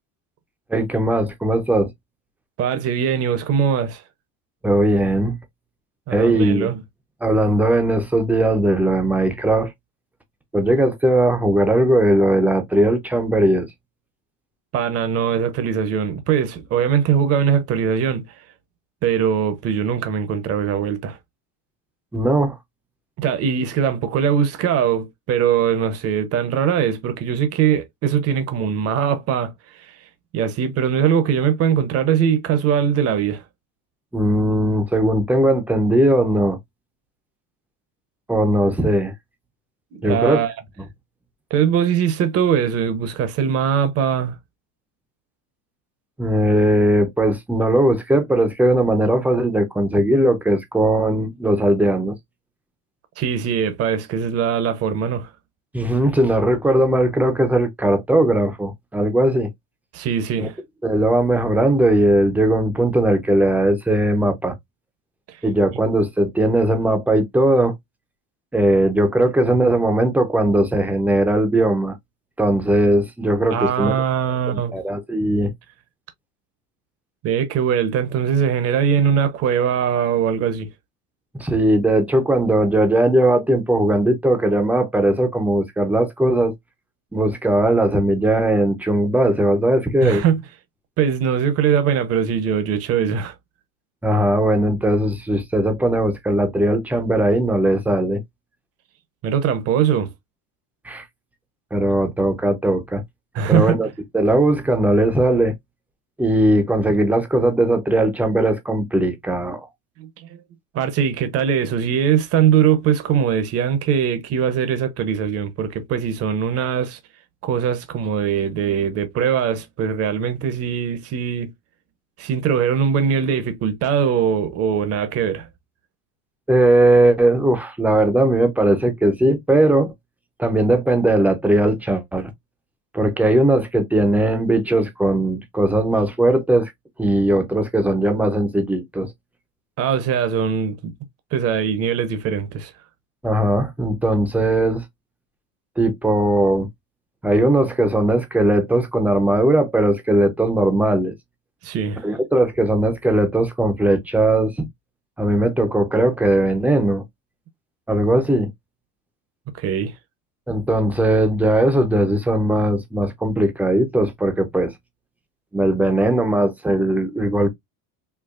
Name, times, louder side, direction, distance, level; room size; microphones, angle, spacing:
voice 1, 0.7-1.9 4.6-5.4 6.1-6.7 7.2-9.7 10.5-13.7 22.1-22.5 34.1-36.6 38.3-39.1 40.0-40.4 46.2-52.2 55.7-59.5 60.4-60.5 60.8-64.6 65.4-67.7 68.5-72.0 72.4-73.9 74.5-75.5 81.3-86.5 87.1-90.2 94.0-98.2 100.8-101.0 101.7-103.0 103.5-103.9 104.1-105.5 106.2-109.6 126.5-129.9 130.4-132.3 132.9-136.7 137.0-139.1 143.2-144.8 145.8-146.7 147.2-151.1 152.0-154.7 155.2-157.0 157.9-158.5 160.5-164.7 165.5-167.5, right 1 dB, 5° right, 0.6 m, -18 dB
voice 2, 2.6-4.0 6.1-6.8 14.7-18.2 19.0-21.2 23.2-30.0 30.3-33.4 40.0-40.5 41.5-44.3 53.2-55.3 59.9-60.6 73.5-74.7 77.2-80.7 90.0-90.4 91.0-93.3 99.2-100.1 103.3-103.8 110.0-110.3 110.7-117.0 117.4-121.5 122.2-125.5 139.8-140.9 141.3-142.7 151.6-152.0 159.5-159.9, right 8 dB, 40° right, 0.8 m, -21 dB
4.6 x 2.8 x 2.4 m
cardioid pair, 165°, 39 cm